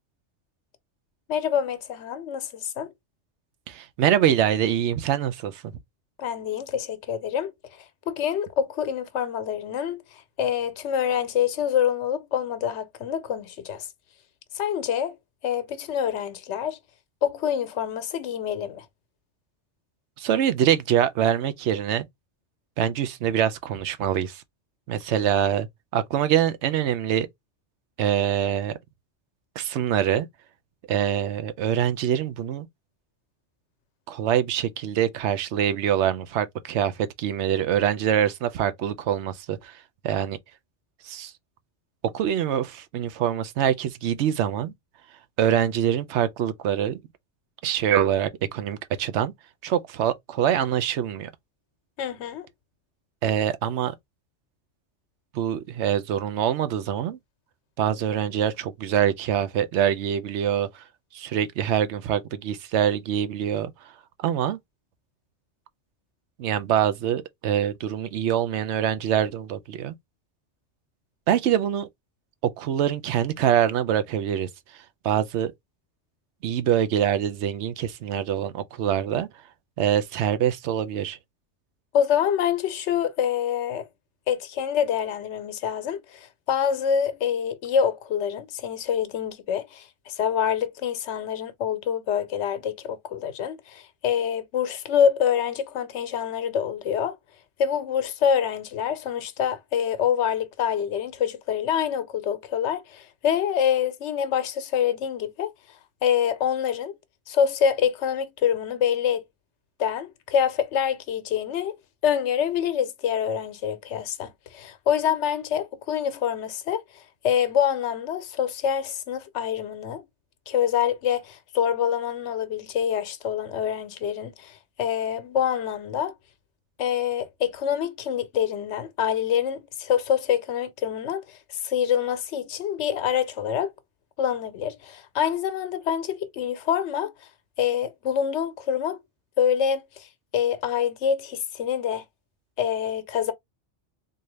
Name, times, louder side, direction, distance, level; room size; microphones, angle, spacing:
voice 1, 1.3-2.9 6.2-13.9 14.5-15.2 15.4-16.8 17.2-18.9 52.0-52.5 81.9-83.9 84.3-97.2 97.6-105.5 106.0-106.9 107.3-109.2 109.8-111.8 112.0-120.0 120.5-126.2 126.8-133.7 134.2-137.1 137.6-139.0 139.4-140.1 140.3-142.0 142.6-143.3, left 8 dB, 75° left, 0.9 m, -26 dB
voice 2, 3.7-5.7 20.2-22.1 22.8-24.4 24.9-25.7 25.9-27.3 28.0-28.7 29.6-30.3 30.9-32.7 34.1-39.8 40.0-40.4 41.0-41.3 42.1-44.7 45.4-47.0 47.6-49.3 49.6-51.3 53.2-53.9 55.3-57.2 57.8-60.8 61.1-63.7 64.2-64.6 66.4-69.9 71.3-71.9 72.6-74.5 75.0-75.5 76.4-79.3 79.8-81.2, right 10 dB, 75° right, 0.9 m, -24 dB
3.8 x 2.7 x 3.1 m
omnidirectional pair, 1.2 m